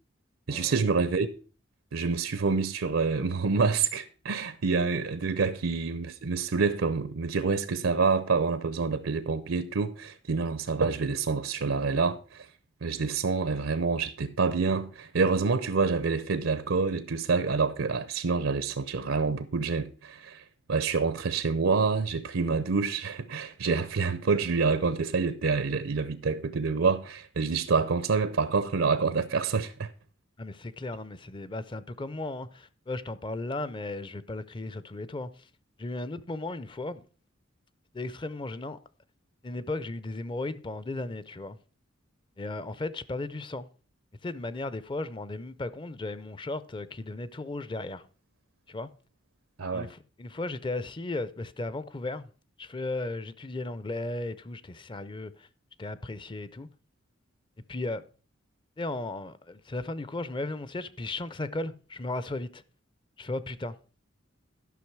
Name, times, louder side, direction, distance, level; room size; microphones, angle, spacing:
voice 1, 0.5-1.3 1.9-12.5 12.8-20.4 20.7-29.9 49.6-49.9, right 4 dB, 80° right, 0.6 m, -27 dB
voice 2, 30.4-35.5 35.8-37.0 37.9-38.8 39.4-41.6 42.4-43.7 44.2-48.1 48.7-48.9 49.7-52.3 52.6-55.5 55.8-56.7 57.7-58.0 58.8-62.6 63.2-63.7, left 2 dB, 25° left, 0.5 m, -35 dB
12.0 x 6.1 x 4.6 m
head